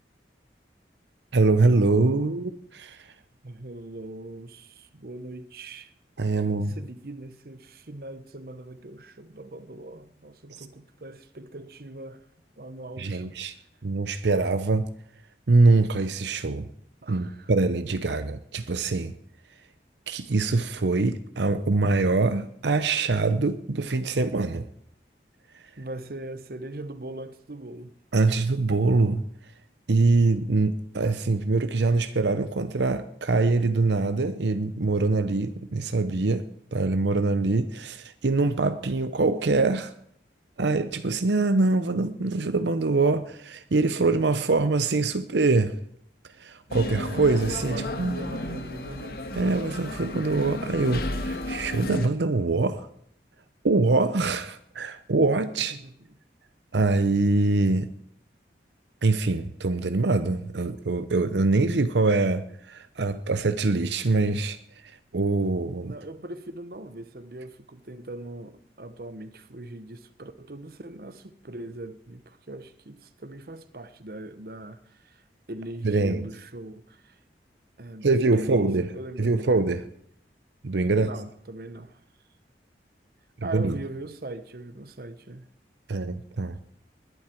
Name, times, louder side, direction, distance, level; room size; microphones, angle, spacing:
voice 1, 1.3-3.1 6.2-6.8 10.5-10.7 13.0-13.5 13.8-14.9 15.5-16.7 17.1-19.1 20.1-24.7 28.1-29.2 29.9-39.9 40.6-45.8 46.4-48.2 49.3-52.9 53.6-55.8 56.7-57.9 59.0-65.9 75.8-76.2 78.0-78.9 79.2-79.9 80.6-81.1 83.4-83.8 85.9-86.6, right 3 dB, 80° right, 0.7 m, -24 dB
voice 2, 3.4-5.9 6.7-12.3 12.6-13.3 13.6-13.7 17.0-17.5 18.6-18.7 25.8-27.9 47.6-49.2 55.6-56.2 65.8-77.2 77.8-79.3 80.8-82.0 83.4-85.5, right 2 dB, 55° right, 0.9 m, -40 dB
sound 1, 46.7-52.1, left 1 dB, 55° left, 1.4 m, -33 dB
20.5 x 11.0 x 4.5 m
head